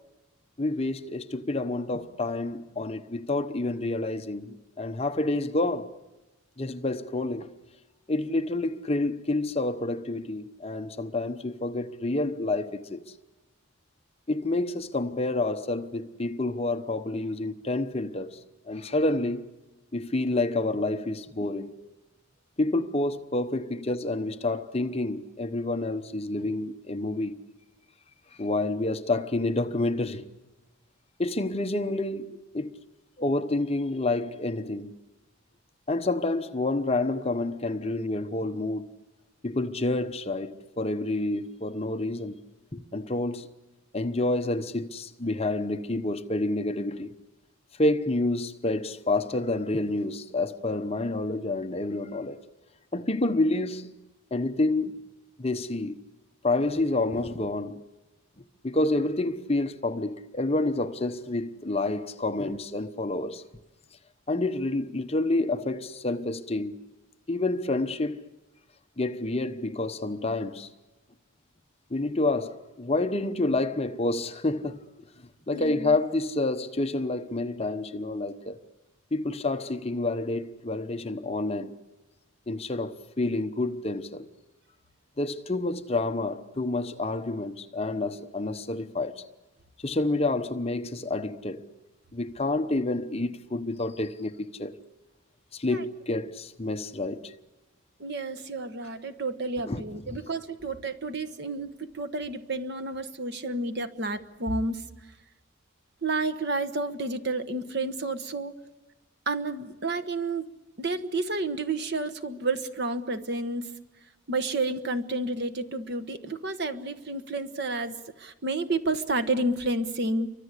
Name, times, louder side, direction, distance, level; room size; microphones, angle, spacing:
voice 1, 0.6-5.9 6.6-7.5 8.1-13.1 14.3-18.4 18.6-19.5 19.9-21.7 22.6-27.4 28.4-30.2 31.2-32.7 33.2-34.9 35.9-38.9 39.4-42.4 42.7-43.5 43.9-47.1 47.8-52.4 52.9-53.9 54.3-55.0 55.4-56.0 56.4-57.8 58.6-63.4 64.3-66.8 67.3-68.3 69.0-70.7 71.9-74.8 75.5-78.6 79.1-81.8 82.5-84.3 85.2-89.2 89.8-91.7 92.1-94.8 95.5-97.3 99.7-100.2, left 2 dB, 30° left, 0.9 m, -28 dB
voice 2, 75.5-75.9 95.7-95.8 98.0-104.8 106.0-108.5 109.3-110.5 110.8-113.7 114.3-120.3, right 2 dB, 50° right, 1.2 m, -30 dB
29.0 x 24.5 x 8.3 m
head